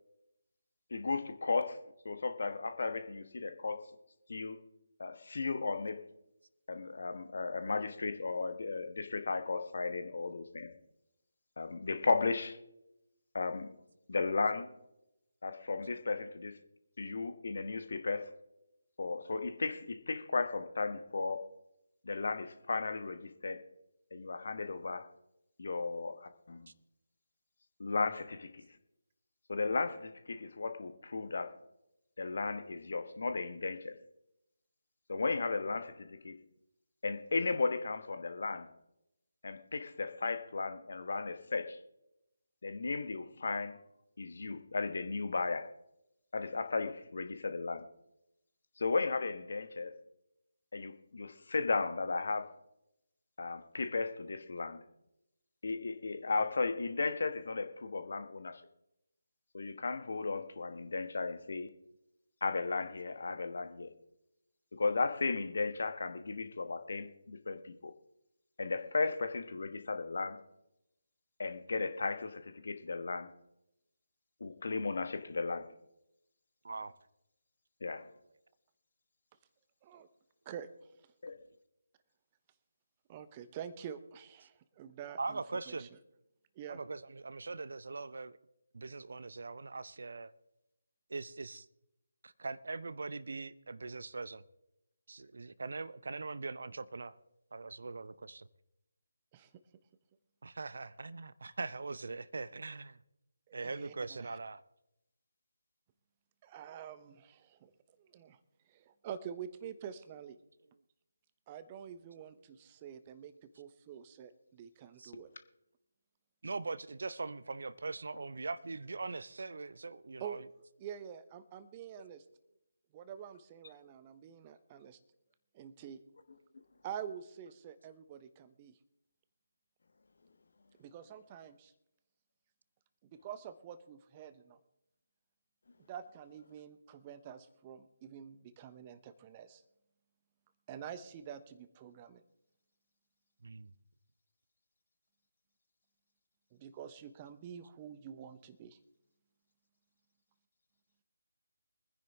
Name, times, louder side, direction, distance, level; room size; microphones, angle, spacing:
voice 1, 0.9-1.8 2.0-3.9 4.3-4.6 5.0-6.0 6.7-10.7 11.6-12.6 13.3-13.7 14.1-14.7 15.4-16.6 17.0-18.3 19.0-21.5 22.0-23.6 24.1-25.1 25.6-26.7 27.8-28.6 29.5-31.5 32.2-33.9 35.1-36.4 37.0-38.7 39.4-41.8 42.6-43.8 44.2-45.7 46.3-47.8 48.8-49.9 50.7-52.5 53.4-54.8 55.6-58.6 59.5-61.7 62.4-63.9 64.7-67.9 68.6-70.4 71.4-73.3 74.4-75.7 77.8-78.1 81.2-81.4, left 4 dB, 50° left, 1.1 m, -35 dB
voice 2, 83.1-85.4 85.7-85.9 86.5-86.8 99.3-99.5 103.5-104.4 106.4-107.7 108.0-108.4 108.7-110.4 111.5-115.3 120.2-120.4 120.8-122.2 122.9-125.0 125.5-126.0 126.8-128.8 130.8-131.7 133.1-134.6 135.9-139.6 140.7-142.2 146.5-148.8, right 8 dB, 20° right, 0.8 m, -47 dB
voice 3, 85.2-85.9 86.7-88.4 88.7-90.3 91.1-91.7 92.2-94.4 95.1-97.2 97.5-98.5 100.4-103.0 103.5-104.6 115.0-115.1 116.4-120.4 143.4-143.7, right 3 dB, 55° right, 0.6 m, -41 dB
23.0 x 10.0 x 3.6 m
figure-of-eight pair, 150°, 0 cm